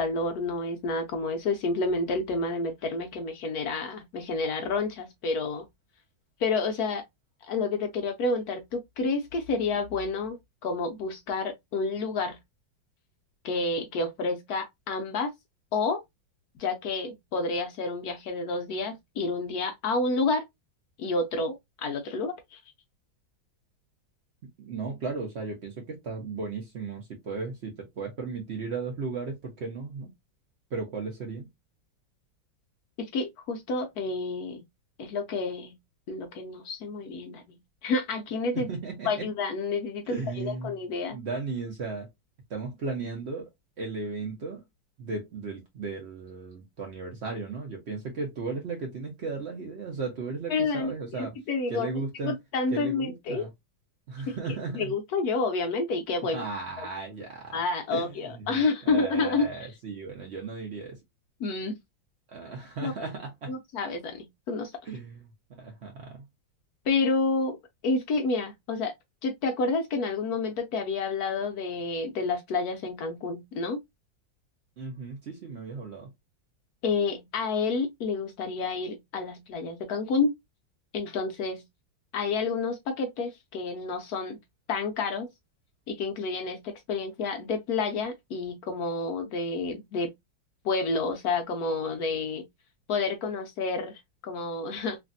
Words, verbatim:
calor no es nada como eso, es simplemente el tema de meterme que me genera, me genera ronchas, pero, pero, o sea, a lo que te quería preguntar, ¿tú crees que sería bueno como buscar un lugar que, que ofrezca ambas o, ya que podría ser un viaje de dos días, ir un día a un lugar y otro al otro lugar? No, claro, o sea, yo pienso que está buenísimo. Si puedes, si te puedes permitir ir a dos lugares, ¿por qué no? ¿No? Pero ¿cuáles serían? Es que justo eh, es lo que, lo que no sé muy bien, Dani. Aquí necesito tu ayuda, necesito tu ayuda con ideas. Dani, o sea, estamos planeando el evento de, del, del- tu aniversario, ¿no? Yo pienso que tú eres la que tienes que dar las ideas, o sea, tú eres la que Pero Dani, sabes, o es sea, que te qué digo, le te tengo gusta, qué tanto le en mente. gusta. Es que te gusto yo, obviamente, y qué bueno. Ah, ya. Ah, obvio. Ah, sí, bueno, yo no diría eso. Mm, no, Ah, no sabes, Dani, tú no sabes. Ajá. Pero es que, mira, o sea, yo- ¿te acuerdas que en algún momento te había hablado de, de las playas en Cancún, ¿no? Ujú, sí, sí, me habías hablado. Eh, a él le gustaría ir a las playas de Cancún. Entonces, hay algunos paquetes que no son tan caros y que incluyen esta experiencia de playa y como de, de pueblo, o sea, como de poder conocer como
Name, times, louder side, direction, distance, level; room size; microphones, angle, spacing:
voice 1, 0.0-5.6 6.4-7.0 7.5-10.4 10.6-12.4 13.4-15.3 15.7-16.0 16.6-20.4 21.0-22.6 33.0-34.6 35.0-35.8 36.1-38.7 39.0-41.2 50.5-50.9 51.2-51.9 52.2-53.5 54.3-54.4 54.7-56.4 56.8-56.9 57.5-59.5 61.4-61.8 62.8-62.9 63.5-64.7 66.9-67.6 67.8-68.9 69.2-73.8 76.8-80.3 80.9-81.6 82.1-84.4 84.7-85.3 85.9-90.1 90.6-92.4 92.9-95.0, left 3 dB, 75° left, 0.8 m, -29 dB
voice 2, 24.6-30.1 30.7-31.5 38.5-39.3 40.0-40.8 41.1-42.1 42.5-43.5 43.8-44.6 45.0-51.4 51.7-52.3 52.7-53.5 54.1-54.9 56.3-57.6 57.9-58.6 58.9-61.0 62.3-63.5 64.8-66.3 74.8-76.1, right 4 dB, 75° right, 0.6 m, -35 dB
3.1 x 2.5 x 2.5 m
omnidirectional pair, 2.1 m